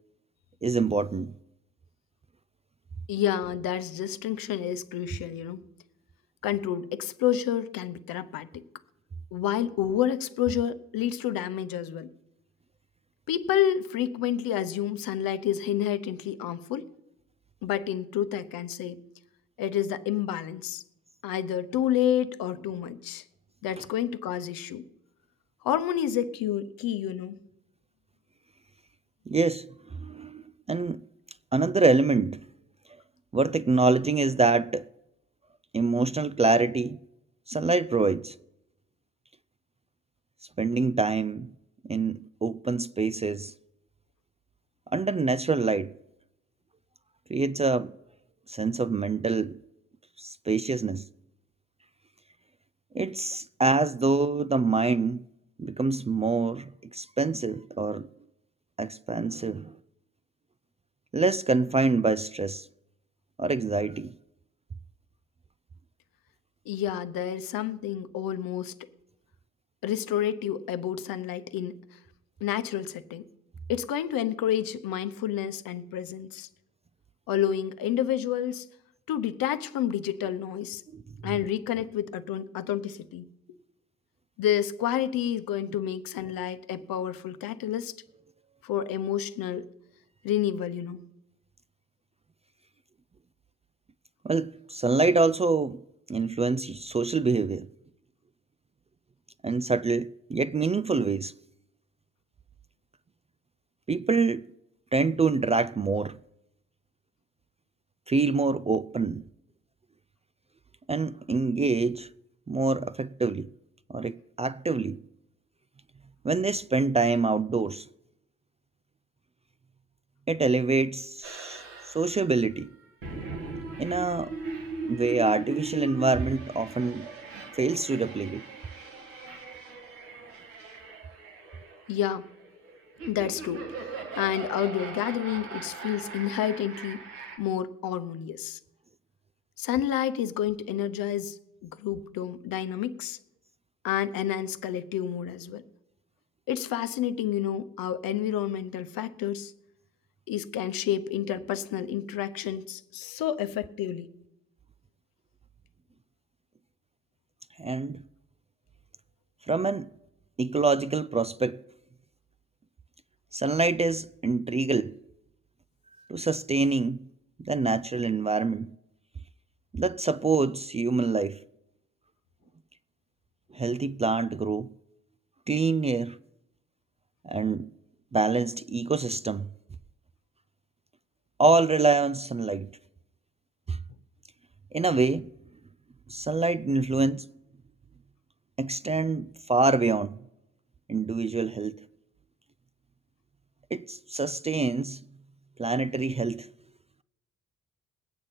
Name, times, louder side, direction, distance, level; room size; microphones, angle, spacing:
voice 1, 0.6-1.3 29.3-29.7 29.9-30.4 30.7-31.0 31.5-32.4 33.3-34.9 35.7-37.0 37.5-38.3 40.6-41.5 41.8-43.5 44.9-45.9 47.3-47.9 48.5-49.6 50.2-51.1 52.9-55.2 55.6-58.1 58.8-59.7 61.1-62.7 63.4-64.1 80.9-81.0 94.2-95.8 96.1-97.7 99.4-101.3 103.9-104.5 104.9-106.2 108.1-109.2 110.9-112.1 112.5-113.5 113.9-115.0 116.2-117.9 120.3-122.7 123.8-124.3 124.9-127.1 127.6-128.5 157.6-158.0 159.5-159.9 160.4-161.6 163.3-165.0 166.1-167.0 167.4-168.7 169.7-171.4 173.5-174.7 175.5-176.2 177.2-177.7 178.1-179.5 181.4-182.7 183.7-183.8 184.7-185.3 186.1-187.3 188.6-190.2 190.9-191.8 193.7-195.0 195.6-196.5, right 3 dB, 20° right, 0.3 m, -26 dB
voice 2, 3.1-5.7 6.4-8.6 9.3-12.1 13.3-16.9 17.6-19.0 19.6-20.8 21.2-23.2 23.6-24.8 25.6-27.4 66.7-68.7 69.8-71.8 72.4-73.3 73.7-76.5 77.3-78.7 79.1-80.8 81.2-83.3 84.4-87.9 88.6-89.6 90.2-91.0 131.9-132.3 133.1-133.6 134.2-137.0 137.4-138.6 139.6-143.2 143.8-145.6 146.5-149.5 150.3-154.1, left 10 dB, 65° left, 0.8 m, -29 dB
sound 1, 121.2-137.4, right 4 dB, 90° right, 1.7 m, -39 dB
20.5 x 8.7 x 4.2 m
hypercardioid pair, 40°, 37 cm